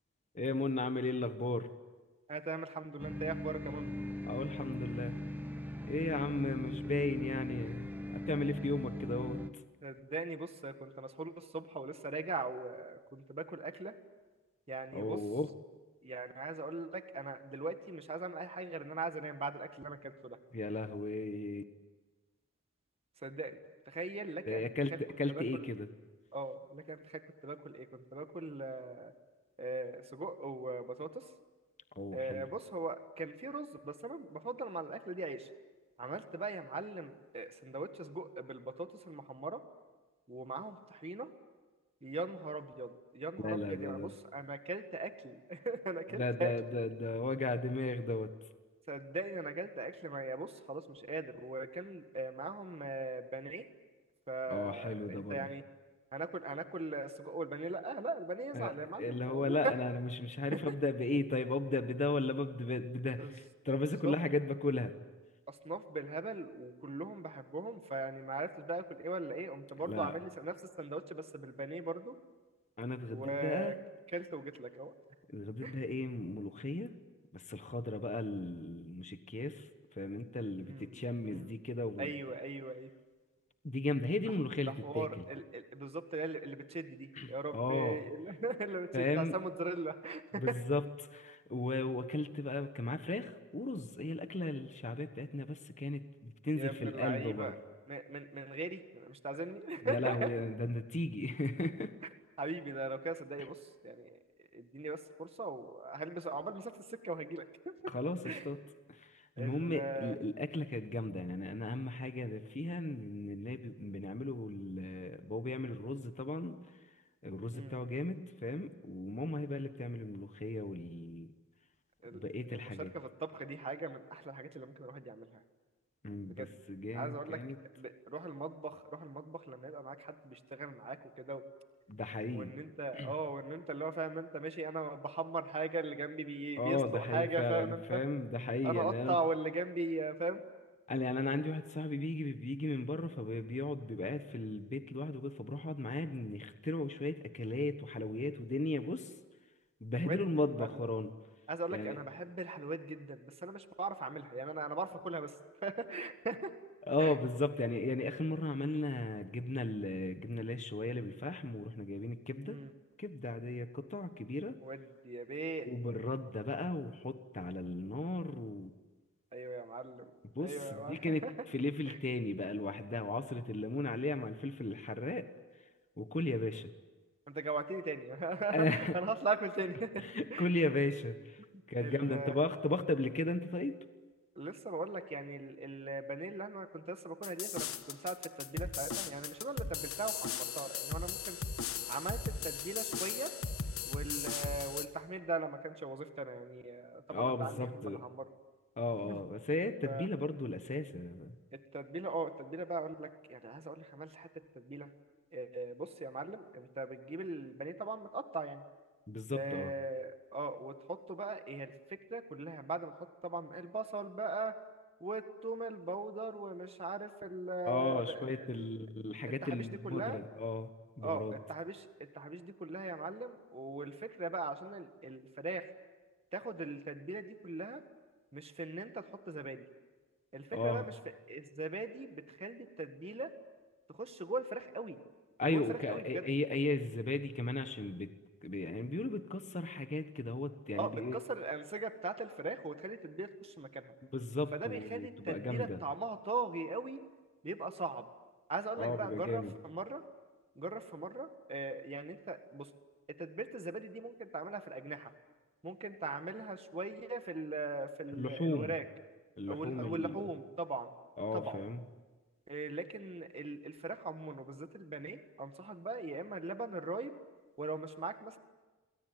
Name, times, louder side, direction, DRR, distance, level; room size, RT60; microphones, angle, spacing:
voice 1, 0.3-1.7 4.3-5.2 5.9-9.4 14.9-15.5 20.5-21.6 24.5-25.9 32.0-32.5 43.4-44.1 46.2-48.3 54.5-55.5 58.5-64.9 69.8-70.1 72.8-73.8 75.3-76.9 77.3-79.7 80.0-82.1 83.6-85.2 87.2-88.0 88.9-89.3 90.4-90.8 91.1-97.5 99.9-101.9 107.9-108.6 109.0-116.6 117.2-121.3 122.1-122.9 126.0-127.6 131.9-132.5 132.9-133.1 136.6-139.1 140.9-149.1 149.8-151.1 151.7-152.0 156.9-162.6 163.0-164.6 165.6-168.7 170.3-175.2 176.0-176.7 178.5-178.9 180.1-181.4 181.7-183.7 197.1-198.0 198.8-201.4 209.1-209.7 217.7-220.7 221.0-221.3 230.5-230.8 235.4-238.1 238.4-241.2 244.1-245.8 248.8-249.5 258.2-258.7 259.4-260.2 261.2-261.8, left 2 dB, 35° left, 10 dB, 1.2 m, -36 dB
voice 2, 2.3-3.9 9.8-14.0 14.7-15.2 16.0-20.4 23.2-23.6 23.8-24.6 24.9-25.0 25.3-25.7 26.3-29.1 29.6-31.3 32.1-35.5 36.0-39.6 40.3-41.3 42.0-46.5 48.9-53.7 54.3-55.6 56.1-59.7 60.5-60.7 63.2-63.4 63.9-64.2 65.5-72.2 73.1-73.7 74.1-74.9 75.6-75.8 80.6-81.0 81.3-81.5 82.0-82.9 84.7-90.6 96.5-97.5 97.9-100.3 102.4-104.2 104.5-107.7 108.2-108.5 109.4-110.2 117.5-117.8 122.0-125.4 126.3-126.6 126.9-127.4 127.7-131.4 132.3-138.0 138.6-140.4 150.0-150.3 150.6-150.8 151.5-155.4 155.6-156.5 157.0-157.2 162.4-162.7 164.6-165.7 169.3-170.1 170.4-171.3 171.9-172.0 177.3-180.5 181.8-182.3 184.3-191.4 191.9-193.3 193.8-198.3 199.0-199.2 199.8-200.1 201.5-204.3 204.5-204.9 205.3-208.6 209.3-213.0 213.2-214.5 215.0-218.7 219.4-220.2 221.0-225.7 226.3-227.8 228.3-229.7 230.3-230.9 231.3-233.3 233.9-235.0 235.5-236.3 240.7-243.9 244.5-247.0 247.4-248.1 248.5-250.0 250.5-252.7 253.1-255.1 255.6-258.8 259.5-260.9 261.3-261.6 262.5-267.2 267.6-268.4, right 3 dB, 30° right, 9 dB, 1.7 m, -40 dB
sound 1, 3.0-9.5, left 1 dB, 10° right, 1.3 m, -40 dB
sound 2, 187.2-194.8, left 6 dB, 75° left, 1.3 m, -38 dB
27.5 x 22.0 x 9.4 m, 1.2 s
head